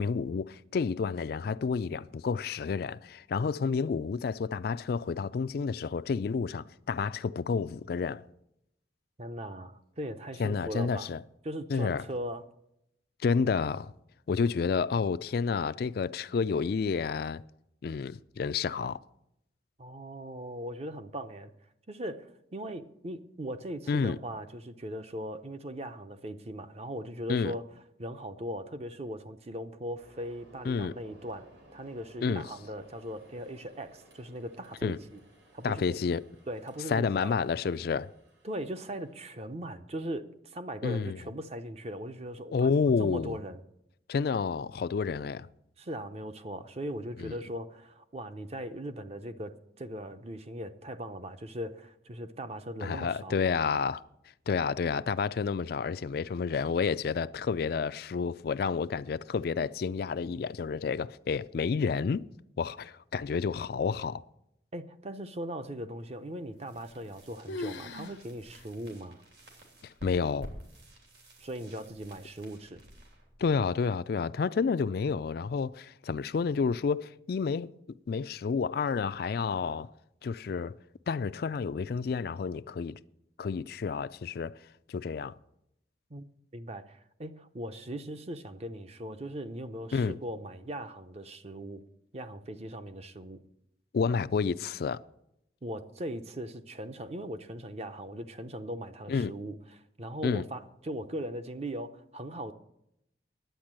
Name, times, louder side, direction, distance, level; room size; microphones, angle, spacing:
voice 1, 0.0-8.2 10.4-11.2 11.7-12.0 13.2-13.9 14.3-17.4 17.8-19.0 23.9-24.2 27.3-27.5 30.7-30.9 32.2-32.4 34.8-35.0 35.6-36.2 36.9-38.1 40.8-41.2 42.5-43.4 44.1-45.5 47.2-47.3 52.8-54.0 54.5-62.3 62.6-64.2 69.8-70.5 73.4-77.7 78.1-79.9 80.2-80.7 81.1-83.0 83.4-84.6 84.9-85.3 89.9-90.2 93.9-95.0 99.1-99.3 100.2-100.4, left 5 dB, 55° left, 0.3 m, -30 dB
voice 2, 9.2-11.1 11.4-12.4 19.8-21.5 21.9-27.6 28.0-35.2 35.5-36.0 36.5-37.3 38.4-42.7 43.0-43.6 45.8-53.4 64.7-69.2 71.4-72.8 86.1-86.3 86.5-91.8 92.1-93.4 95.6-102.5, right 1 dB, 35° right, 0.7 m, -39 dB
sound 1, 30.0-39.4, right 1 dB, 90° right, 3.8 m, -59 dB
sound 2, 66.6-74.3, equal, 65° right, 3.1 m, -52 dB
sound 3, 66.7-67.2 67.5-68.2 68.5-68.6 69.3-69.4 70.1-70.5, left 2 dB, 85° left, 0.7 m, -40 dB
10.5 x 8.7 x 7.5 m
head